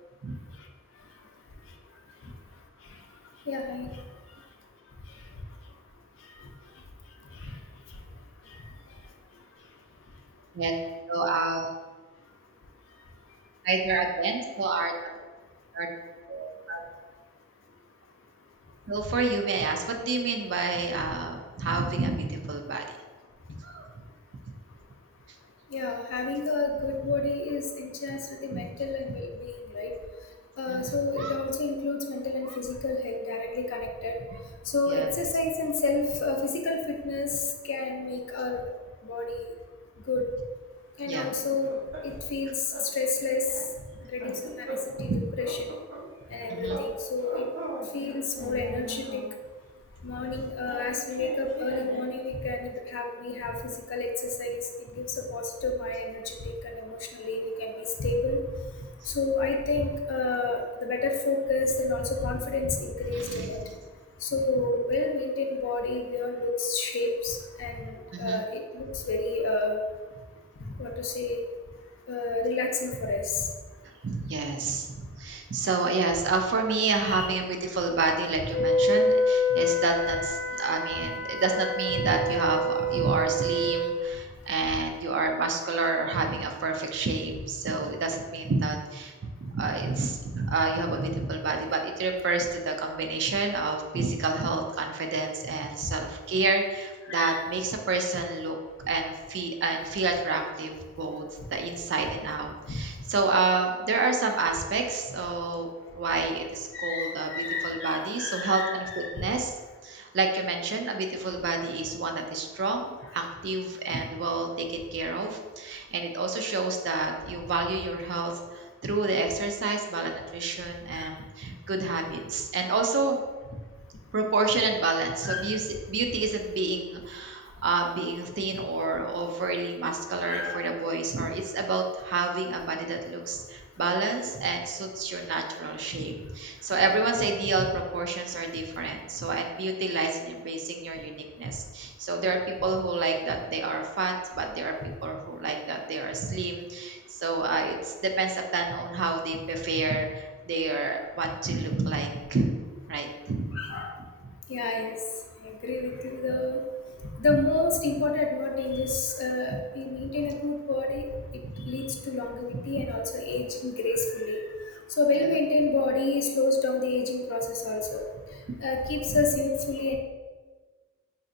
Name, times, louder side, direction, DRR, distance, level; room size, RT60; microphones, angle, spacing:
voice 1, 3.5-3.9 25.7-29.9 30.6-34.1 34.7-37.3 37.7-38.6 39.1-39.5 40.1-40.2 41.0-41.7 42.0-42.6 42.9-43.4 44.1-44.7 45.0-45.1 45.4-45.6 46.3-47.5 47.9-49.2 50.0-53.6 53.9-54.6 55.0-58.4 59.1-63.6 64.2-69.8 70.8-71.4 72.1-73.4 77.1-77.3 97.1-97.4 106.7-109.0 121.0-121.1 125.3-125.5 130.3-130.6 153.6-153.9 154.5-154.9 155.4-156.6 157.2-161.0 161.7-164.4 165.0-168.0 168.6-170.0, left 3 dB, 75° left, 3 dB, 0.5 m, -29 dB
voice 2, 11.1-11.7 13.6-14.9 15.7-15.9 16.3-16.8 18.9-22.9 23.6-24.0 28.5-28.6 30.7-31.3 32.4-32.6 34.3-34.4 34.9-35.1 41.1-41.3 45.0-45.2 46.5-46.8 59.0-59.1 63.1-63.7 68.1-68.4 74.0-89.1 89.4-101.2 101.5-109.5 109.8-123.2 124.1-144.7 145.0-152.5 152.9-153.6 154.2-154.3 161.4-161.5 162.5-162.6 165.2-165.3 169.1-169.2, right 3 dB, 60° right, 4 dB, 0.4 m, -29 dB
sound 1, 41.0-42.4 42.7-42.9 43.2-45.1 45.4-46.9 47.2-49.4 50.2-52.2, right 1 dB, 75° right, 0.8 m, -40 dB
Wind instrument woodwind instrument, 78.5-84.0, left 1 dB, 35° left, 0.6 m, -27 dB
4.2 x 2.7 x 2.5 m, 1.3 s
head